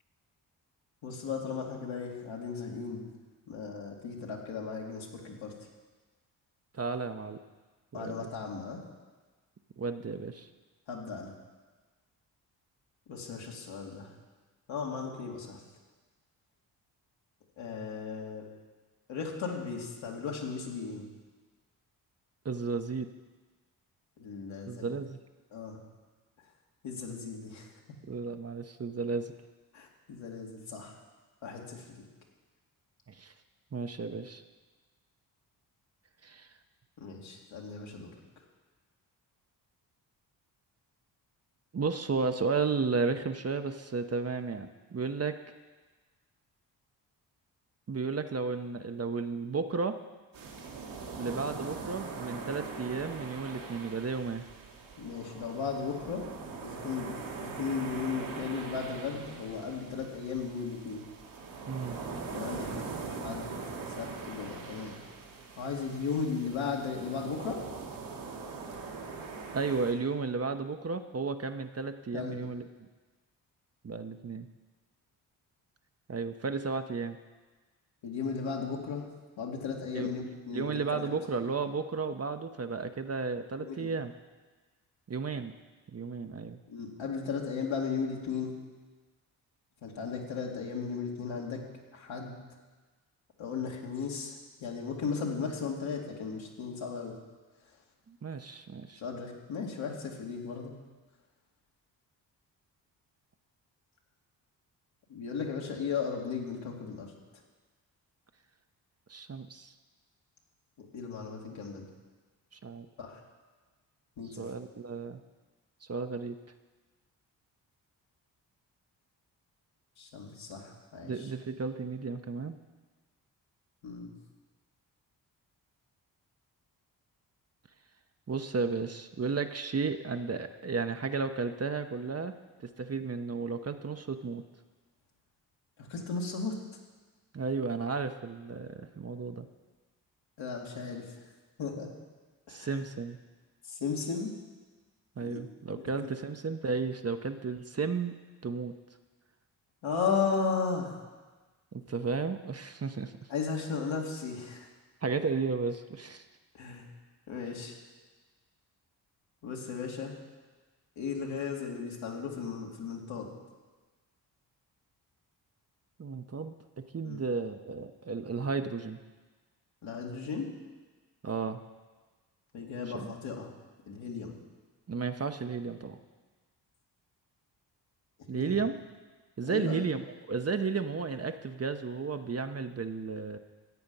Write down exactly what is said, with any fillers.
بص بقى، طالما احنا كده ايه قاعدين زهقين، ما تيجي تلعب كده معايا جيم سبورك البارتي؟ تعالى يا معلم. معلومات عامة، ها؟ ودي يا باشا. هبدأ أنا. بص يا باشا، السؤال ده اه ما ممكن يبقى سهل. آه... ريختر بيستعملوه عشان يقيسوا بيه ايه؟ الزرازير. الزل... الزلازل. اه ايه الزلازل دي؟ لا معلش، الزلازل. زلازل، صح. واحد صفر ليك. ماشي يا باشا. ماشي، اسألني يا باشا، دورك. بص، هو سؤال رخم شوية بس تمام، يعني بيقول لك بيقول لك لو إن لو البكرة اللي بعد بكرة من ثلاث أيام من يوم الاثنين يبقى ده يوم ايه؟ ماشي، لو بعد بكرة يكون يكون اليوم التاني بعد الغد، هو قبل تلات أيام من يوم الاثنين. مم. بعد سبت كده، تمام. عايز اليوم اللي بعد اللي بعد بكرة. أيوة، اليوم اللي بعد بكرة هو كان من ثلاث أيام من يوم تلات. الاثنين. بقى الاثنين. أيوة، فرق سبعة أيام. اليوم اللي بعد بكرة وقبل تلات أيام من اليوم يوم من اليوم يوم اللي بعد التلات. بكرة اللي هو بكرة وبعده فيبقى كده تلات يومين. أيام. يومين. يومين أيوة. م، قبل تلات أيام بقى من يوم الاثنين. فأنت عندك تلات أيام من يوم الاثنين، عندك حد، قلنا خميس، يعني ممكن مثلا بالماكسيموم تلات، لكن مش اتنين، صعب أوي. ماشي ماشي. سؤال رخم. ماشي، واحد صفر ليك برضه. بيقول لك يا باشا، إيه أقرب نجم لكوكب الأرض؟ الشمس. إيه المعلومات الجامدة دي؟ مش عارف. صح. اتنين صفر. سؤال سؤال غريب. الشمس، صح، د- عايش. difficulty medium كمان. مم. بص يا باشا، بيقول لك شيء عند، يعني حاجة لو كلتها كلها تستفيد منه ولو كلت نصه تموت. أكلت نص بط. أيوة أنا عارف ال- الموضوع ده. لا، مش عارف. السمسم. سمسم. أيوة، لو كلت سمسم تعيش، لو كلت السم تموت. آه أنت فاهم؟ عايز أشنق نفسي. حاجات قديمة بس. ماشي. بص يا باشا، ايه الغاز اللي بيستعملوه في الم- في المنطاد؟ المنطاد أكيد، مم. آه، ال- الهيدروجين. الهيدروجين. اه. إجابة عشان خاطئة. الهيليوم. ما ينفعش الهيليوم طبعا. الهيليوم. ازاي أيوة. الهيليوم ازاي الهيليوم هو انأكتيف جاز وهو بيعمل بال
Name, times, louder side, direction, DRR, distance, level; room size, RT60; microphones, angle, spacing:
voice 1, 1.0-3.1 3.5-5.5 7.9-8.8 10.9-11.3 13.1-14.1 14.7-15.6 17.6-18.4 19.1-21.0 24.2-24.9 25.5-25.8 26.8-28.0 29.7-31.0 31.4-32.0 37.0-38.1 55.0-56.2 56.6-61.0 62.3-63.6 64.0-65.0 65.6-67.6 72.1-72.4 78.0-79.1 79.4-81.1 83.6-83.9 86.7-88.5 89.8-91.6 91.9-92.4 93.4-94.3 94.6-97.2 99.0-100.7 105.1-107.1 110.8-111.9 113.0-113.2 114.2-114.5 120.0-121.3 123.8-124.1 135.8-136.6 140.4-141.1 141.6-141.9 142.5-142.8 143.6-144.3 145.2-145.4 146.0-146.1 149.8-151.0 153.3-154.7 156.5-156.8 157.3-157.8 159.4-160.1 161.0-163.3 167.0-167.2 169.8-170.5 172.5-173.5 173.9-174.4 178.3-178.6 179.5-179.8, left 5 dB, 70° left, -1 dB, 2.3 m, -36 dB
voice 2, 6.7-7.4 7.9-8.3 9.8-10.5 22.4-23.1 24.7-25.2 28.1-29.3 33.1-33.3 33.7-34.4 36.2-36.5 41.7-45.4 47.9-50.0 51.1-54.5 61.7-62.0 69.5-72.6 73.8-74.5 76.1-77.2 79.9-80.1 80.5-84.1 85.1-85.5 85.9-86.6 98.1-99.0 109.1-109.7 112.5-112.9 114.4-115.2 115.8-116.4 121.0-122.5 128.3-132.3 132.6-134.4 137.3-139.5 142.5-143.2 145.2-148.1 148.4-148.7 151.7-153.1 155.0-156.2 166.0-169.0 171.2-171.6 172.9-173.1 174.9-176.0 178.3-178.8 179.4-183.4, right 4 dB, 30° right, 8 dB, 0.9 m, -33 dB
sound 1, 50.3-69.9, right 4 dB, 75° right, 2.1 m, -42 dB
14.0 x 8.6 x 5.5 m, 1.3 s
supercardioid pair, 45°, 47 cm